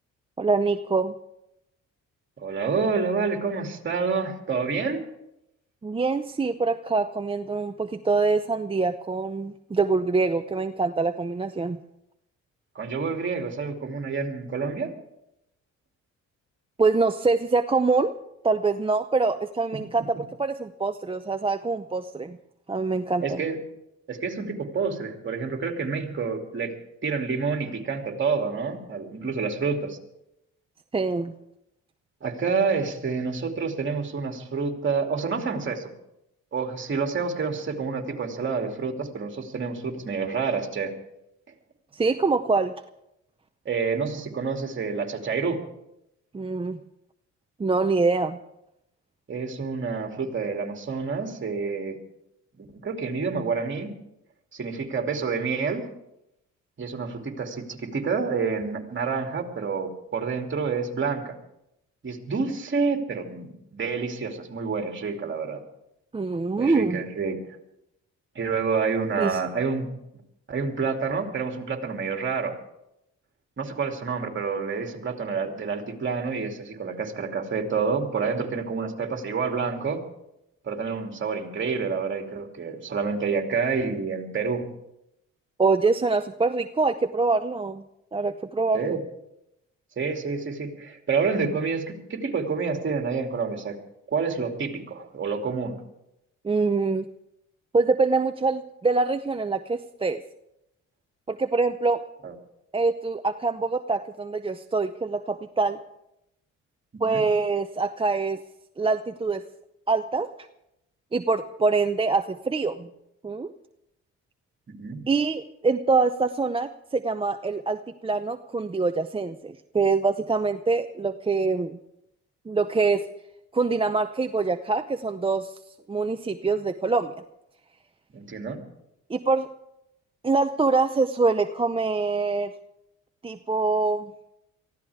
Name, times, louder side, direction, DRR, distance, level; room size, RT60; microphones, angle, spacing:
voice 1, 0.4-1.1 5.8-11.8 16.8-18.1 18.4-22.4 22.7-23.4 30.9-31.3 41.9-42.7 46.3-46.8 47.6-48.4 66.1-67.0 69.2-69.4 85.6-87.8 88.1-89.0 96.4-97.0 97.7-100.2 101.3-102.0 102.7-105.8 107.0-108.4 108.8-109.4 109.9-110.3 111.1-112.9 113.2-113.5 115.1-121.8 122.5-123.1 123.5-125.6 125.9-127.1 129.1-129.5 130.2-132.5 133.2-134.1, right 4 dB, 20° right, 8 dB, 0.6 m, -24 dB
voice 2, 2.4-5.0 12.7-14.9 23.2-23.6 24.1-26.7 27.0-30.0 32.2-35.9 36.5-40.9 43.6-45.6 49.3-52.0 52.5-53.9 54.5-55.9 56.8-61.3 62.0-65.6 66.6-67.4 68.3-69.9 70.5-72.5 73.6-80.0 80.6-84.6 88.7-89.0 90.0-93.7 94.1-95.8 102.2-102.3 107.0-107.2 114.7-115.0 128.1-128.6, right 5 dB, 40° right, 3 dB, 2.8 m, -28 dB
23.5 x 15.0 x 3.6 m, 0.84 s
cardioid pair, 90°, 30 cm